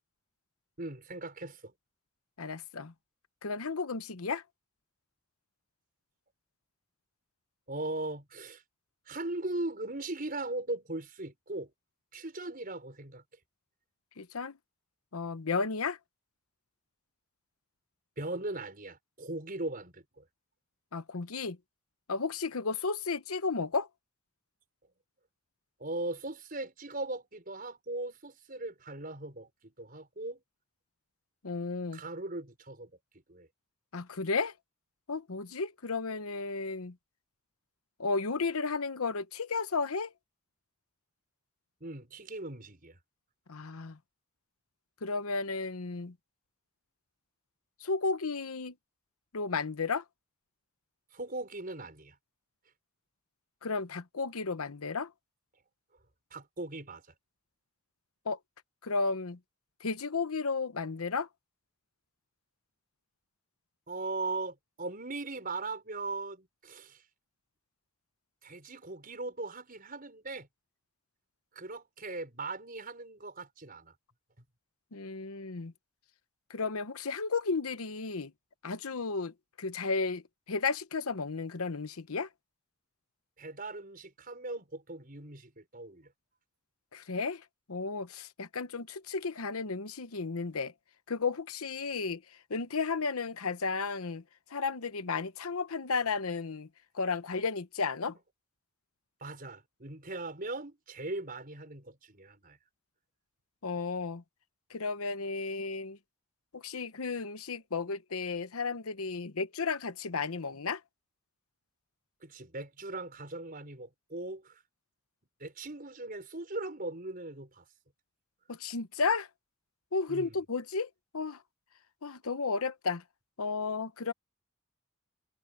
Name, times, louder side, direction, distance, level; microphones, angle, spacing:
voice 1, 0.8-1.7 7.7-8.6 9.1-11.7 12.1-13.2 18.2-20.3 25.8-30.4 31.9-33.0 33.3-33.5 41.8-43.0 51.1-52.1 56.3-57.0 63.9-67.0 68.4-70.5 71.5-73.9 83.4-86.1 99.2-102.6 112.2-114.6 115.4-117.6 120.1-120.3, right 2 dB, 40° right, 5.8 m, -39 dB
voice 2, 2.4-2.9 3.4-4.4 14.2-14.6 15.1-16.0 20.9-21.6 22.1-23.9 31.4-32.0 33.9-34.5 35.1-37.0 38.0-40.1 43.5-44.0 45.0-46.1 47.8-48.7 49.3-50.0 53.6-55.1 58.2-58.4 58.8-59.4 59.8-61.3 74.9-75.7 76.5-78.3 78.6-80.2 80.5-82.3 86.9-90.7 91.1-92.2 92.5-94.2 94.5-96.7 96.9-98.2 103.6-104.2 104.7-106.0 106.5-110.8 118.5-119.3 119.9-121.4 122.0-123.0 123.4-124.1, left 4 dB, 85° left, 1.0 m, -33 dB
head